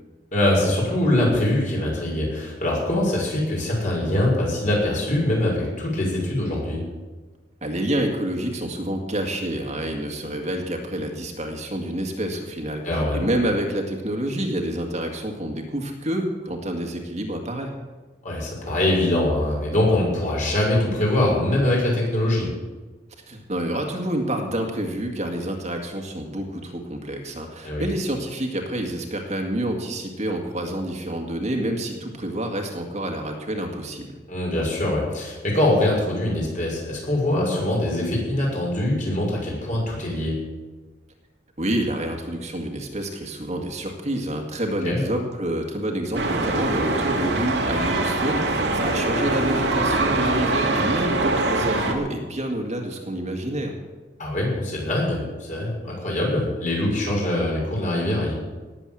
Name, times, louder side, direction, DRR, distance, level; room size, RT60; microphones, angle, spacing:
voice 1, 0.3-6.8 12.8-13.2 18.2-22.5 27.6-27.9 34.3-40.4 44.8-45.0 54.2-58.3, left 1 dB, 45° left, -2 dB, 6.1 m, -23 dB
voice 2, 7.6-17.7 23.3-34.2 41.6-53.8, right 1 dB, 40° right, 3 dB, 2.0 m, -28 dB
sound 1, 46.1-51.9, right 2 dB, 75° right, 2.2 m, -23 dB
19.0 x 8.0 x 7.5 m, 1.3 s
head